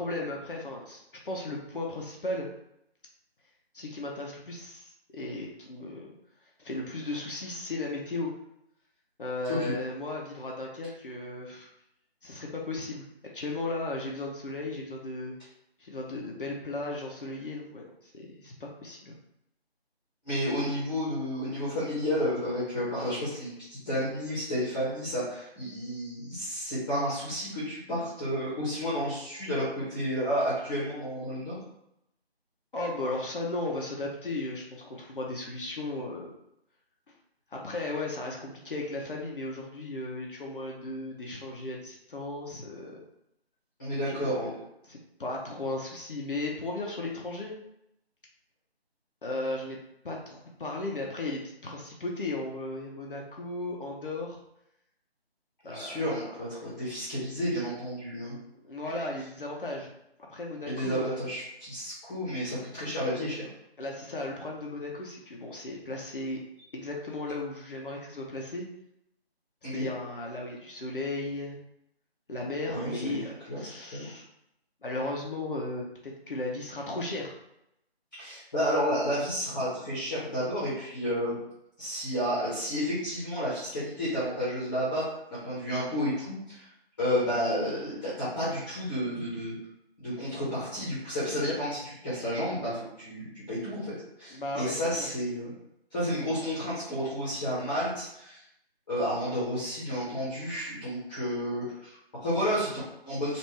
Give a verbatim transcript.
problème. Après, enfin, je pense que le point principal, ce qui m'intéresse le plus et qui me fait le plus de soucis, c'est la météo. Ok. Euh, moi, vivre à Dunkerque, euh, pff, ça serait pas possible. Actuellement, là, j'ai besoin de soleil, j'ai besoin de, j'ai besoin de, de belles plages ensoleillées, donc ouais, non, c'est, c'est pas possible. Mais au niveau de, au niveau familial, euh, avec, euh, bah, je sais pas si t'as une petite amie, si t'as une famille, ça, il- c'est pas un souci que tu partes euh, aussi loin dans le sud alors que t'es là actuellement dans, dans le nord? Oh, bah alors ça, non, on va s'adapter. euh, Je pense qu'on trouvera des solutions. euh. Après, ouais, ça reste compliqué avec la famille, mais aujourd'hui, euh, il y a toujours moyen de d'échanger à distance. euh, On est Donc, d'accord, ouais. euh, c'est pas trop un souci. Mais pour revenir sur l'étranger, euh, j'en ai pas trop parlé, mais après, il y a les petites principautés. On, euh, il y a Monaco, Andorre. Bien sûr, on peut être défiscalisé, bien entendu, hein. Voilà, il y a des avantages. Après, Il y a des Monaco, euh, avantages fiscaux, mais ça coûte très cher, la vie est chère. là, c'est ça. Le problème de Monaco, c'est que bon, c'est placé exactement là où j'aimerais que ça soit placé. C'est-à-dire Ok. euh, là où il y a du soleil, la mer, Ouais, c'est mais la euh, classe, la classe. malheureusement, euh, peut-être que la vie sera trop chère. Bah, alors la, la vie sera très chère d'abord, et puis euh, si, à- si effectivement la fiscalité est avantageuse là-bas, d'un point de vue impôt et tout, euh, bah, euh, t'as t'as pas du tout de, de, de, de contrepartie. Du coup, ça, ça veut dire, par exemple, si tu te casses la jambe, bah, faut que tu, tu payes tout, en fait. Bah Et ouais, ça, c'est ça. c'est euh, ça, c'est une grosse contrainte, ce qu'on retrouve aussi à Malte, euh, à Andorre aussi, bien entendu. Donc, euh, après, voilà, si t'es en bonne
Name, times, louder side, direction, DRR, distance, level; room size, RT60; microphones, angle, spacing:
voice 1, 0.0-2.5 3.7-6.1 6.6-8.3 9.2-11.7 12.2-13.1 13.3-15.3 15.8-19.2 32.7-36.3 37.5-43.0 44.1-44.5 44.9-47.6 49.2-49.8 50.0-54.4 55.6-56.1 58.7-59.9 60.3-61.2 63.8-66.4 66.7-68.7 69.7-71.6 72.3-74.2 74.8-77.3 94.3-95.1, left 2 dB, 55° left, -1 dB, 0.7 m, -35 dB
voice 2, 20.2-31.5 43.8-44.5 55.6-58.3 60.7-63.5 69.6-69.9 72.7-73.2 73.5-73.6 73.9-74.1 78.2-81.4 81.8-86.7 87.0-89.6 90.0-95.5 95.9-98.4 98.9-103.4, equal, 20° left, -11 dB, 1.1 m, -31 dB
3.3 x 2.5 x 3.0 m, 0.82 s
figure-of-eight pair, 160°, 32 cm